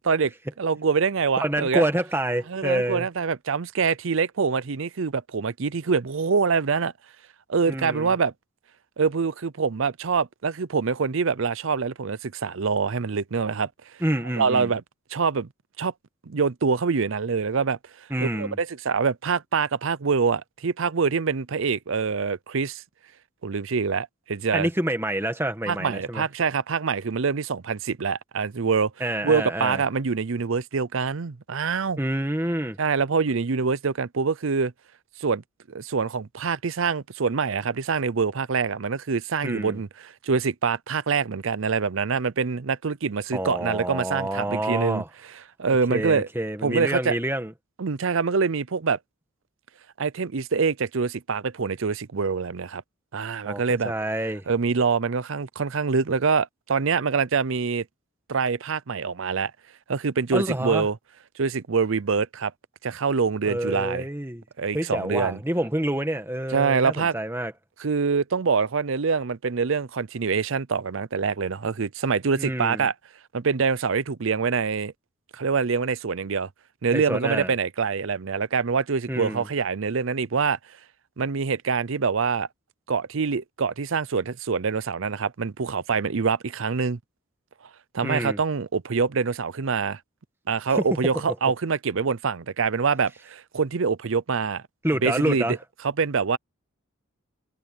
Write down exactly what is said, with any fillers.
ตอนเด็กเรากลัวไปได้ไงวะตอนนั้นกลัวแทบตายเออกลัวแทบตายแบบจัมป์สแกร์ทีเล็กโผล่มาทีนี่คือแบบโผล่มากี้ทีคือแบบโอ้อะไรแบบนั้นอ่ะเออกลายเป็นว่าแบบเออคือคือผมแบบชอบแล้วคือผมเป็นคนที่แบบเวลาชอบอะไรแล้วผมจะศึกษารอให้มันลึกเนอะนะครับเราเราแบบชอบแบบชอบโยนตัวเข้าไปอยู่ในนั้นเลยแล้วก็แบบเออผมไม่ได้ศึกษาแบบภาคปลากับภาคเวิร์ลอะที่ภาคเวิร์ลที่เป็นพระเอกเออคริสผมลืมชื่ออีกแล้วอันนี้คือใหม่ๆแล้วใช่ไหมภาคใหม่ภาคใช่ครับภาคใหม่คือมันเริ่มที่สองพันสิบแล้วอ่าเวิร์ลเวิร์ลกับปาร์คอะมันอยู่ในยูนิเวอร์สเดียวกันอ้าวใช่แล้วพออยู่ในยูนิเวอร์สเดียวกันปุ๊บก็คือส่วนส่วนของภาคที่สร้างส่วนใหม่อะครับที่สร้างในเวิร์ลภาคแรกอะมันก็คือสร้างอยู่บนจูราสสิคพาร์คภาคแรกเหมือนกันอะไรแบบนั้นนะมันเป็นนักธุรกิจมาซื้อเกาะนั้นแล้วก็มาสร้างทับอีกทีนึงเออมันก็เลยผมก็เลยเข้าใจมีเรื่องใช่ครับมันก็เลยมีพวกแบบไอเทมอีสเตอร์เอ็กจากจูราสสิคพาร์คไปโผล่ในจูราสสิคเวิลด์อะไรแบบนี้ครับอ่ามันก็เลยแบบเออมีรอมันก็ค่อนข้างค่อนข้างลึกแล้วก็ตอนเนี้ยมันกำลังจะมีไตรภาคใหม่ออกมาแล้วก็คือเป็นจูราสสิคเวิลด์จูราสสิคเวิลด์รีเบิร์ธครับจะเข้าลงเดือนตุลาอีกสองเดือนนี่ผมเพิ่งรู้เนี่ยเออใช่แล้วภาคคือต้องบอกว่าเนื้อเรื่องมันเป็นเนื้อเรื่อง continuation ต่อกันมาตั้งแต่แรกเลยเนาะก็คือสมัยจูราสสิคพาร์คอ่ะมันเป็นไดโนเสาร์ที่ถูกเลี้ยงไว้ในเขาเรียกว่าเลี้ยงไว้ในสวนอย่างเดียวเนื้อเรื่องมันก็ไม่ได้ไปไหนไกลอะไรแบบนี้แล้วกลายเป็นว่าจูราสสิคเวิลด์เขาขยายเนื้อเรื่องนั้นอีกว่ามันมีเหตุการณ์ที่แบบว่าเกาะที่เกาะที่สร้างสวนสวนไดโนเสาร์นั่นนะครับมันภูเขาไฟมันอีรัปอีกครั้งนึงทำให้เขาต้องอพยพไดโนเสาร์ขึ้นมาอ่าเขาอพยพเขาเอาขึ้นมาเก็บไว้บนฝั่งแต่กลายเป็นว่าแบบคนที่ไปอพยพมาหลุดหลุดเขาเป็นแบบว่า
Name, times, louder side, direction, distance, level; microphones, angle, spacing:
voice 1, 0.6-1.8 2.5-6.9 7.5-8.3 9.0-13.7 14.4-14.8 15.1-15.5 15.8-15.9 16.3-17.8 18.2-22.8 23.4-24.7 25.7-28.9 29.2-32.0 32.8-34.7 35.2-35.4 35.7-45.0 45.6-46.3 46.6-47.2 47.8-49.0 50.0-52.8 53.1-53.9 54.5-57.8 58.3-59.5 59.9-61.0 61.4-62.5 62.8-64.1 64.6-65.4 66.5-67.2 67.8-72.9 73.3-74.9 75.3-76.5 76.8-80.6 81.2-82.5 82.9-87.0 87.9-90.0 90.5-94.6 95.0-95.5 96.0-96.4, right 5 dB, 65° right, 0.6 m, -25 dB
voice 2, 1.4-3.1 7.7-8.2 14.0-14.7 18.1-18.6 24.5-26.3 29.0-29.8 32.0-32.8 39.4-39.8 43.3-45.1 45.9-47.5 53.5-54.5 60.3-60.9 63.5-64.4 64.7-67.5 72.4-72.9 76.9-77.5 79.1-79.5 88.0-88.4 90.7-90.9 94.8-95.6, right 1 dB, 10° right, 1.7 m, -27 dB
head